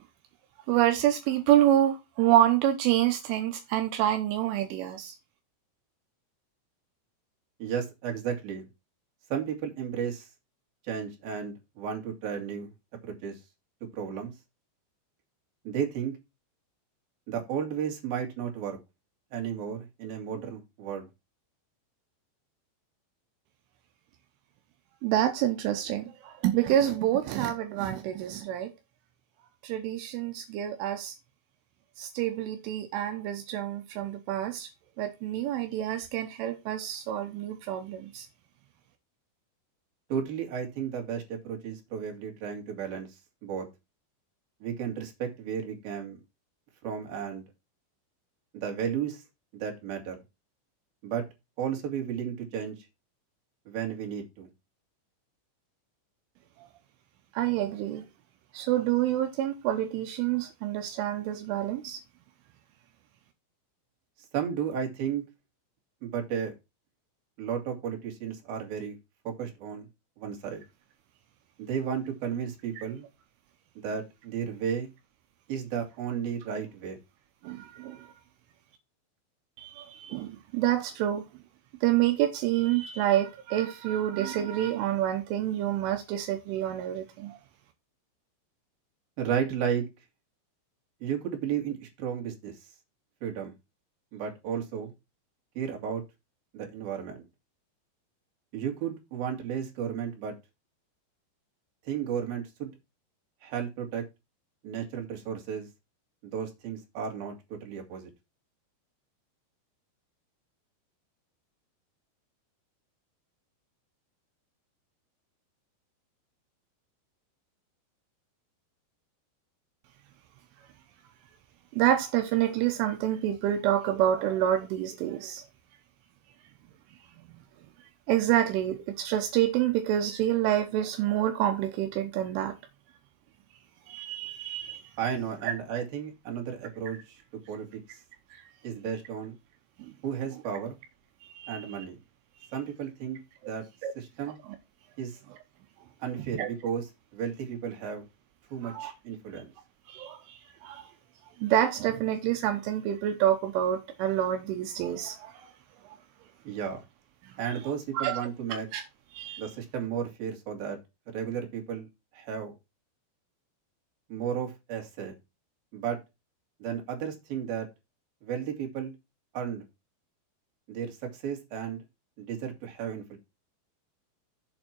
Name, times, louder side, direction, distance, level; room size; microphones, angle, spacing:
voice 1, 0.7-5.2 25.0-28.7 29.6-31.2 32.0-34.7 35.0-38.3 56.6-56.7 57.3-58.1 58.5-62.0 72.8-72.9 77.4-78.1 79.6-81.2 81.8-87.4 121.7-125.4 128.1-132.6 133.9-134.9 138.3-138.4 139.8-139.9 141.4-141.6 143.8-143.9 146.3-146.5 148.6-148.9 149.9-150.9 151.4-155.5 155.9-156.0 157.3-157.4 158.0-158.2 158.7-158.8 159.1-159.5, right 12 dB, 85° right, 3.4 m, -27 dB
voice 2, 7.6-8.7 9.3-10.3 10.8-12.7 13.0-13.4 13.9-14.3 15.6-16.1 17.3-18.8 19.3-21.1 40.1-43.7 44.6-46.2 46.8-47.4 48.5-49.2 49.5-50.2 51.0-51.2 51.6-52.9 53.7-54.5 64.3-65.2 66.0-66.5 67.4-69.0 69.3-69.9 70.2-70.6 71.6-73.1 73.8-74.9 75.5-77.0 89.2-89.9 91.0-92.7 93.2-93.5 94.1-94.9 95.6-96.0 96.5-97.3 98.5-100.3 101.9-102.7 103.4-104.0 104.6-105.7 106.3-108.1 135.0-137.2 137.5-138.0 138.6-139.4 140.0-140.7 141.5-142.0 142.5-143.2 143.5-143.7 144.0-144.4 145.0-145.2 146.0-146.9 147.1-148.0 148.5-149.5 156.4-156.8 157.4-158.7 159.4-160.8 161.1-161.9 162.1-162.5 164.1-165.1 165.7-166.0 166.6-167.7 168.2-168.9 169.3-169.6 170.7-171.8 172.2-173.2, right 8 dB, 55° right, 3.7 m, -33 dB
7.5 x 7.0 x 4.5 m
omnidirectional pair, 5.6 m